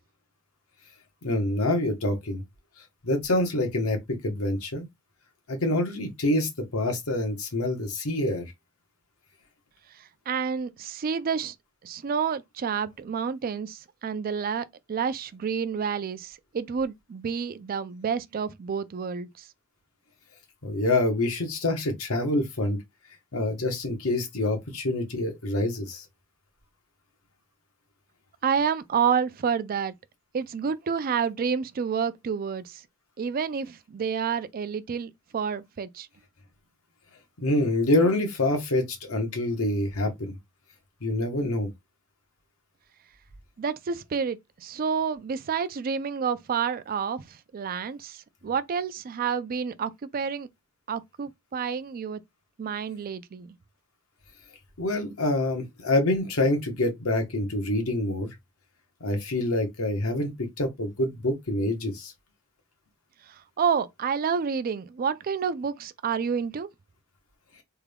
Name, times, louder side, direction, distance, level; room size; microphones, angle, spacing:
voice 1, 1.2-2.4 3.0-4.9 5.5-8.5 20.6-22.8 23.3-26.0 37.4-40.4 41.0-41.7 54.8-58.3 59.0-60.3 60.6-62.1, left 1 dB, 85° left, 1.2 m, -26 dB
voice 2, 10.3-11.5 11.8-19.3 28.4-29.9 30.3-32.8 33.2-36.1 43.6-50.5 50.9-52.2 52.6-53.5 63.6-66.7, right 6 dB, 45° right, 0.4 m, -29 dB
3.5 x 2.3 x 3.3 m
head